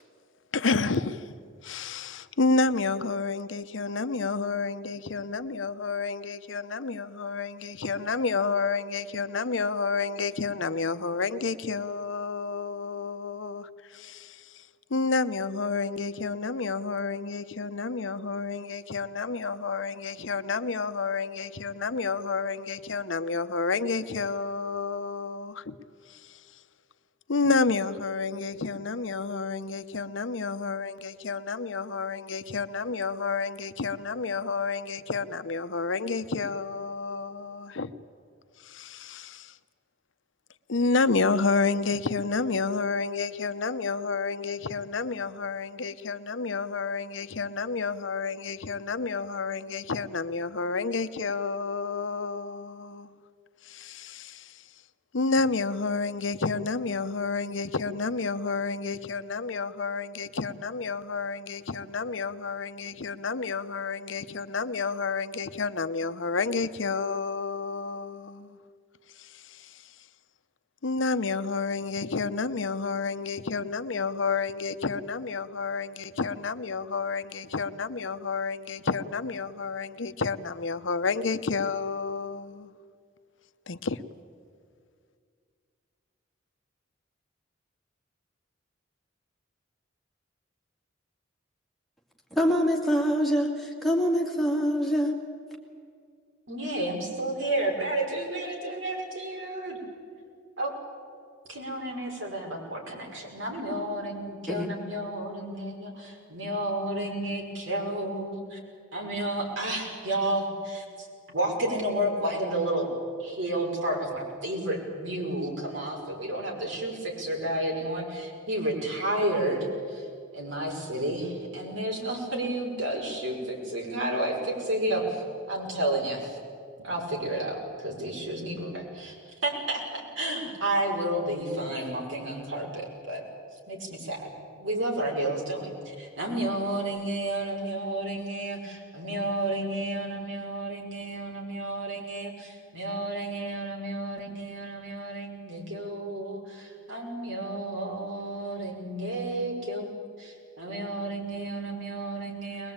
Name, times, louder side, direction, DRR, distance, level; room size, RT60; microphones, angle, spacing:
voice 1, 0.5-1.3 1.6-25.8 26.1-26.4 27.3-37.9 38.6-39.6 40.7-53.1 53.6-54.6 55.1-68.6 69.2-69.9 70.8-82.7 83.7-84.0, left 4 dB, 80° left, 12 dB, 0.8 m, -30 dB
voice 2, 92.3-95.1 104.5-104.7, equal, ahead, -1 dB, 2.4 m, -25 dB
voice 3, 96.5-99.8 100.6-100.7 101.5-108.6 108.9-112.9 113.2-120.1 120.3-126.4 126.8-129.2 129.4-133.2 133.7-149.9 150.2-152.7, right 1 dB, 85° right, -1 dB, 5.6 m, -31 dB
21.5 x 21.5 x 8.8 m, 2.2 s
head